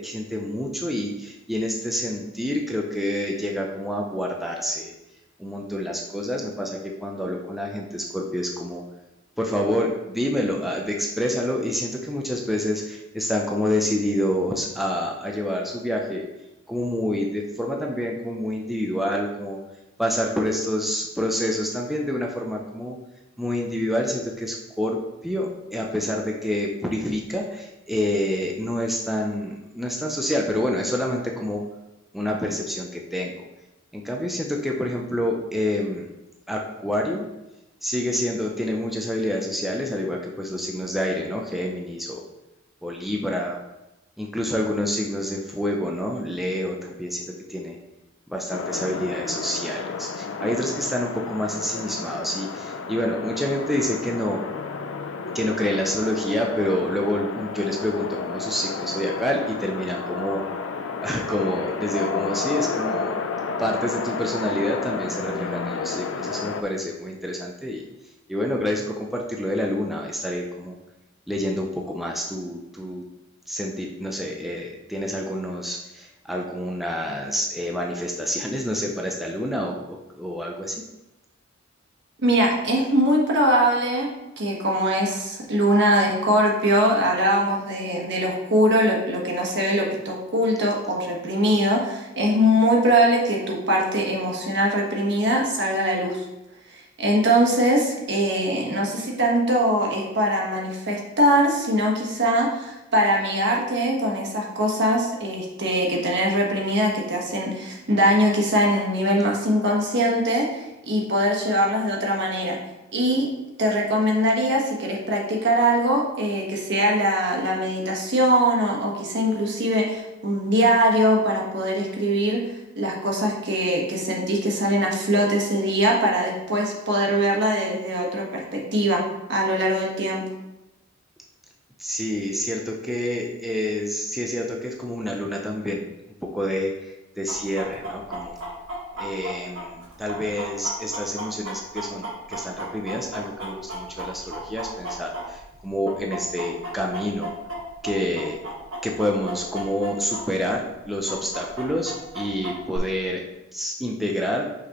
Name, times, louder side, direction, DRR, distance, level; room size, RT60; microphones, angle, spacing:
voice 1, 0.0-4.9 5.4-8.8 9.4-16.3 16.7-19.6 20.0-23.0 23.4-31.6 32.1-33.3 33.9-36.1 36.5-37.3 37.8-42.3 42.8-43.6 44.2-47.8 48.3-54.4 55.3-60.4 61.0-63.2 63.6-67.8 68.3-70.8 71.3-73.0 73.5-80.8 131.8-135.9 136.2-138.4 138.9-147.3 147.8-148.4 148.8-153.3 153.5-154.5, left 1 dB, ahead, -1 dB, 0.5 m, -27 dB
sound 1, 48.5-66.6, left 5 dB, 80° left, 0.5 m, -31 dB
voice 2, 82.2-96.2 97.0-112.6 112.9-113.3 113.6-122.4 122.8-129.0 129.3-130.2, equal, 60° right, -1 dB, 1.3 m, -22 dB
Chicken rooster, 137.3-145.6 145.9-150.2 150.5-150.6 151.1-152.8, right 1 dB, 85° right, 1.6 m, -33 dB
6.0 x 5.7 x 3.0 m, 0.97 s
head